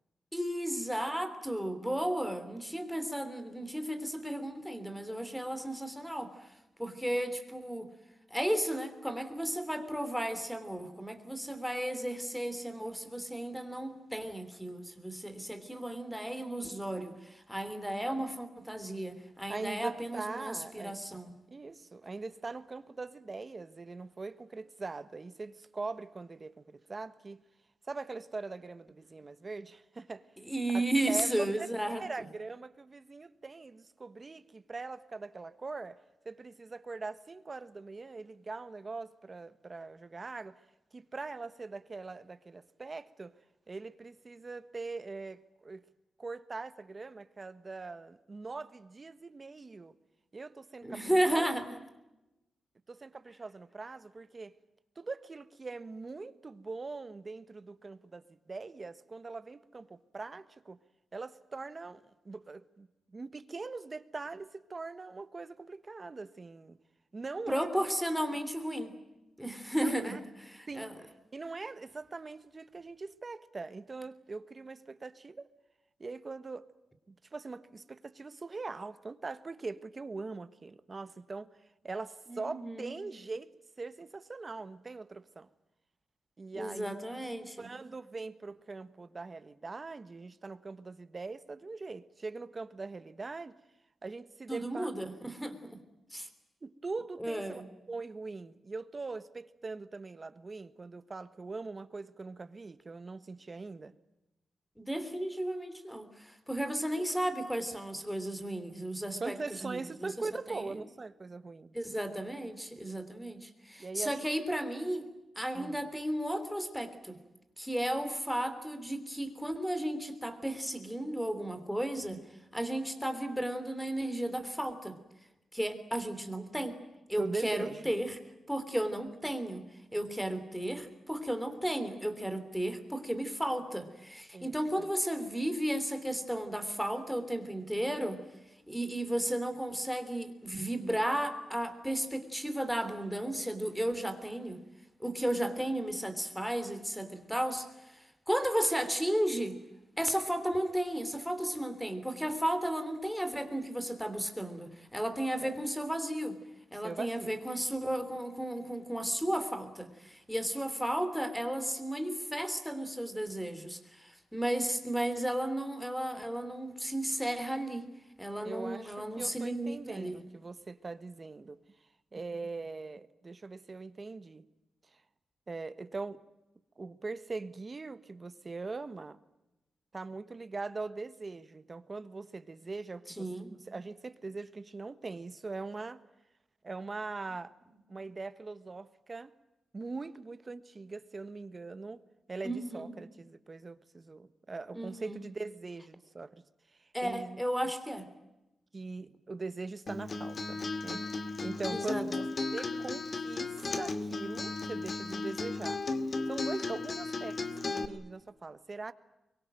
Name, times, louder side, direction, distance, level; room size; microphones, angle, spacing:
voice 1, 0.3-6.3 6.8-7.9 8.3-21.3 30.4-32.0 50.8-51.8 67.5-68.9 69.4-70.9 82.3-82.9 86.5-87.7 94.5-95.8 96.1-96.3 97.2-97.7 104.8-110.1 110.5-110.7 111.7-115.1 115.3-117.2 117.6-122.2 122.5-125.0 125.5-126.8 127.1-128.2 128.5-129.6 129.9-138.2 138.7-144.6 145.0-149.6 150.0-156.4 156.7-167.8 168.2-170.2 183.2-183.5 192.4-192.9 194.7-195.2 196.9-198.1 201.7-202.0, right 1 dB, ahead, 3.2 m, -34 dB
voice 2, 19.5-21.0 21.5-27.4 27.9-30.2 30.7-36.0 36.2-40.6 40.9-43.3 43.7-45.8 46.2-50.0 50.3-51.5 52.9-54.5 55.0-60.8 61.1-62.9 63.1-66.8 67.1-67.8 69.8-70.2 70.7-71.0 71.3-75.5 76.0-76.7 77.1-81.5 81.8-83.5 83.8-85.5 86.4-87.0 87.6-93.5 94.0-94.9 96.6-97.6 97.9-103.9 106.9-107.1 109.2-111.8 113.8-114.2 115.5-115.9 127.2-127.9 134.3-134.9 155.4-155.5 156.8-157.4 168.4-171.6 172.1-174.5 174.9-175.0 175.5-176.2 176.8-179.2 179.9-186.0 186.6-187.5 187.9-189.3 189.7-196.4 196.8-197.4 198.7-201.1 201.4-202.3 202.5-205.8 206.3-208.9, right 3 dB, 30° right, 1.3 m, -42 dB
Acoustic guitar, 199.9-207.9, left 3 dB, 40° left, 2.1 m, -35 dB
24.5 x 23.0 x 9.1 m
wide cardioid pair, 120°, 0 cm